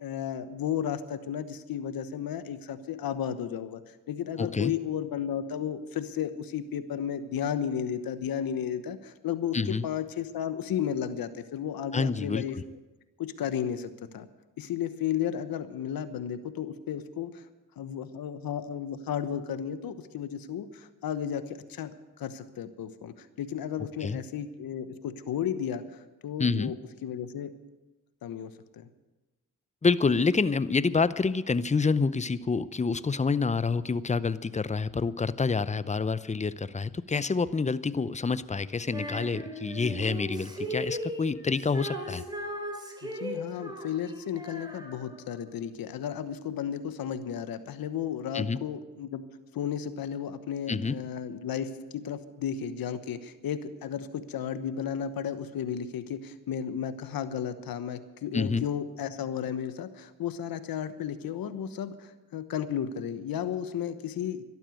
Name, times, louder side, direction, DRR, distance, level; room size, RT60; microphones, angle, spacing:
voice 1, 0.0-9.6 9.8-12.6 13.2-14.3 14.6-17.5 17.8-26.7 27.0-27.5 28.2-28.9 43.0-49.2 49.5-64.5, left 9 dB, 80° left, 11 dB, 1.1 m, -33 dB
voice 2, 4.4-4.7 9.5-9.8 11.9-12.6 24.0-24.2 26.4-26.7 29.8-42.2 48.3-48.6 50.7-51.0 58.3-58.6, left 4 dB, 20° left, 16 dB, 0.6 m, -27 dB
Female singing, 38.9-45.4, equal, 10° right, 3.4 m, -38 dB
13.0 x 12.0 x 7.8 m, 1.1 s
cardioid pair, 65°, 35 cm